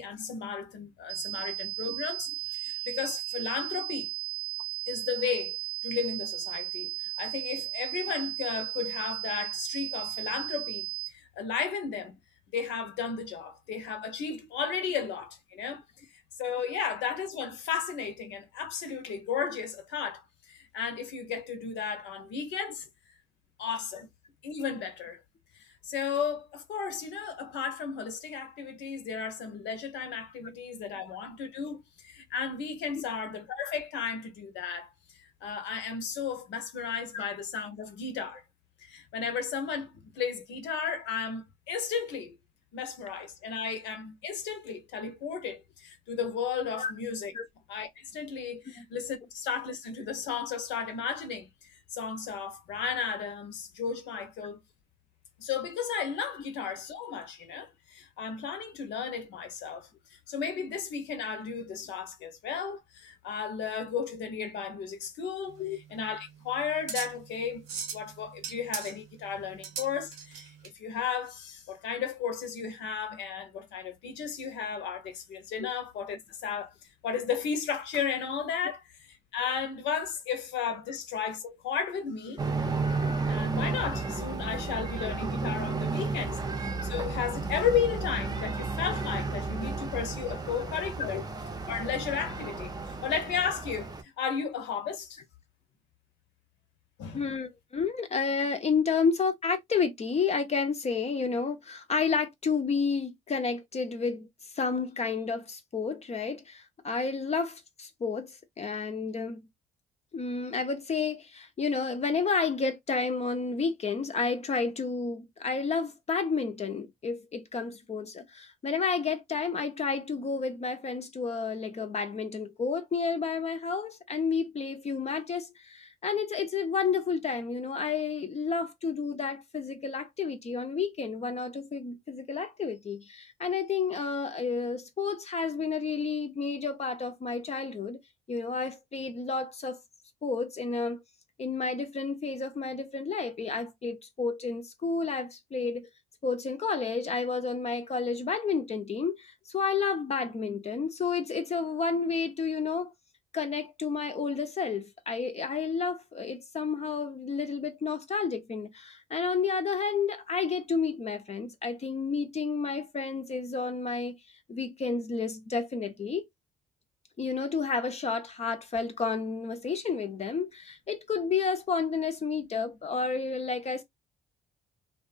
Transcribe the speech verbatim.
and Samaritan uh, Samaritan programs, because philanthropy is the way to live in the society. I think if everyone uh, could have that streak of philanthropy alive in them, they have done the job. They have achieved already a lot, you know. So yeah, that is one fascinating and absolutely gorgeous thought. And if you get to do that on weekends, awesome, even better. So, of course, you know, apart from holistic activities, there are some leisure time activities that I want to do, and weekends are the perfect time to do that. Uh, I am so mesmerized by the sound of guitar. Whenever someone plays guitar, I'm instantly mesmerized and I am instantly teleported to the world of music. I instantly listen, start listening to the songs or start imagining songs of Brian Adams, George Michael. So because I love guitar so much, you know, I'm planning to learn it myself. So maybe this weekend I'll do this task as well. I'll uh, go to the nearby music school and I'll inquire that, okay, what, what if you have any guitar learning course, if you have, what kind of courses you have and what kind of teachers you have, are they experienced enough, what is the sal- what is the fee structure and all that. And once if uh, this strikes a chord with me, and why not? Soon I shall be learning guitar on the weekends. So has it ever been a time that you felt like that you need to pursue a co-curricular or leisure activity? Or let me ask you, are you a hobbyist? Hmm. Uh, in terms of activity, I can say, you know, I like to be connected with some kind of sport, right? I love sports, and um, Mm, I would say, you know, whenever I get time on weekends, I try to. I love badminton if it comes to sports. Whenever I get time, I try to go with my friends to a like a badminton court nearby my house, and we play few matches. And it's it's a wonderful time, you know. I love to do that physical activity on weekend, one out of phy- physical activity, and I think uh, uh, sports has been a really major part of my childhood. You know, I've played lots of sports in a in my different phase of my different life. I've played sports in school, I've played sports in college, I was on my college badminton team. So I love badminton, so it's it's a one way to, you know, connect to my older self. I i love it's somehow a little bit nostalgic thing. And on the other hand, I get to meet my friends. I think meeting my friends is on my weekends list, definitely. You know, to have a short heartfelt conversation with them. It could be a spontaneous meetup, or like I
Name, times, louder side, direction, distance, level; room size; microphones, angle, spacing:
voice 1, 0.0-4.1 4.9-5.6 5.8-12.2 12.5-15.8 16.4-22.9 23.6-24.1 24.4-25.2 25.5-34.9 35.2-38.4 38.8-42.4 42.7-47.3 47.7-51.5 51.9-54.6 55.4-67.6 67.9-76.7 77.0-78.8 79.3-82.4 83.3-91.2 91.7-95.2 97.0-97.3, left 7 dB, 70° left, 0.8 m, -34 dB
sound 1, 1.1-11.1, right 18 dB, 65° right, 0.4 m, -35 dB
sound 2, 65.5-70.7, right 6 dB, 80° right, 0.9 m, -40 dB
sound 3, 82.4-94.0, right 3 dB, 20° right, 0.7 m, -33 dB
voice 2, 97.1-104.3 104.5-109.4 110.1-138.0 138.3-139.8 140.2-141.0 141.4-145.9 146.2-152.9 153.3-164.2 164.5-166.2 167.2-173.8, left 5 dB, 35° left, 0.6 m, -31 dB
2.5 x 2.2 x 2.4 m
hypercardioid pair, 55°, 19 cm